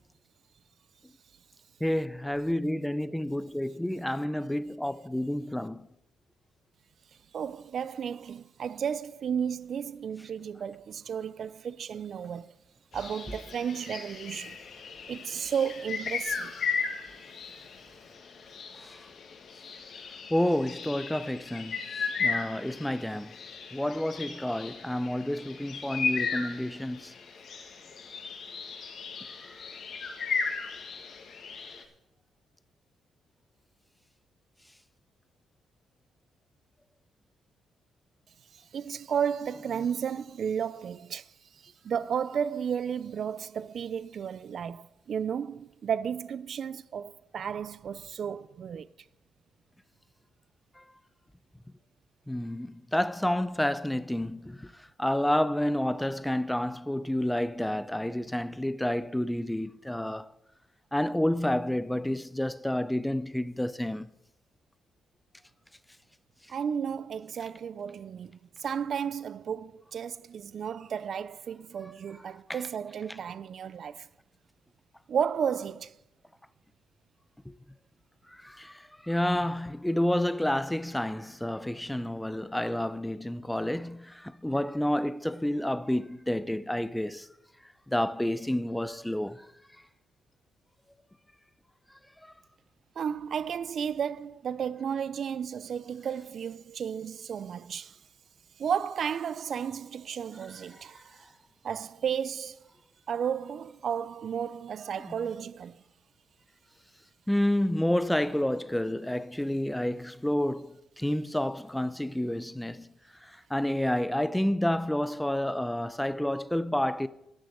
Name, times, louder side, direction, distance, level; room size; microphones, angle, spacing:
voice 1, 1.8-5.9 18.8-19.0 20.3-21.8 22.2-23.4 23.7-27.1 29.2-29.5 50.8-50.9 52.3-60.3 60.9-64.1 72.5-72.6 77.5-77.6 78.3-87.3 87.9-89.4 92.2-92.3 105.0-105.1 107.3-112.9 113.2-117.1, left 1 dB, 5° left, 0.6 m, -29 dB
voice 2, 7.3-12.5 12.9-14.6 15.1-16.5 38.5-41.3 41.6-48.9 66.5-68.3 68.6-74.1 75.1-76.0 93.0-98.0 98.6-101.1 101.6-102.7 103.1-105.8, right 7 dB, 55° right, 0.4 m, -33 dB
sound 1, 12.9-31.8, left 5 dB, 60° left, 1.9 m, -36 dB
10.5 x 6.4 x 9.2 m
cardioid pair, 90°, 0 cm